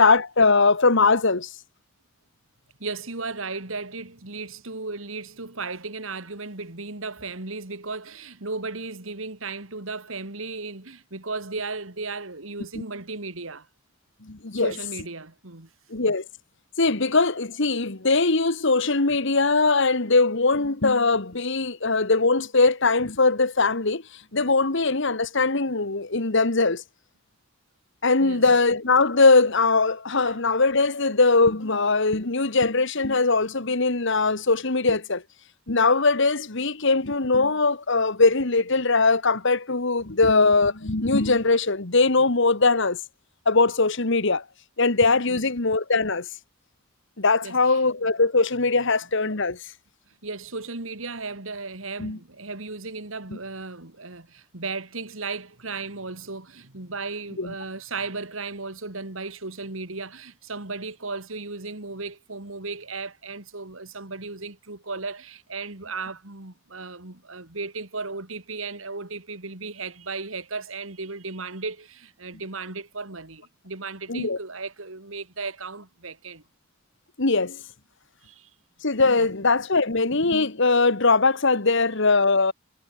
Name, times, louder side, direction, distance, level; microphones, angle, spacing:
voice 1, 0.0-1.5 14.2-14.7 15.9-16.2 16.8-24.0 24.3-26.8 28.0-35.2 35.7-43.0 43.5-44.4 44.8-46.3 47.2-49.6 52.0-52.2 57.4-57.5 74.1-74.4 77.2-77.6 78.8-82.5, left 3 dB, 65° left, 1.9 m, -21 dB
voice 2, 2.8-13.7 14.6-15.7 28.2-28.5 30.2-30.3 45.3-45.4 47.4-47.8 50.2-76.4 78.2-78.5 79.2-79.3, right 3 dB, 80° right, 3.0 m, -35 dB
head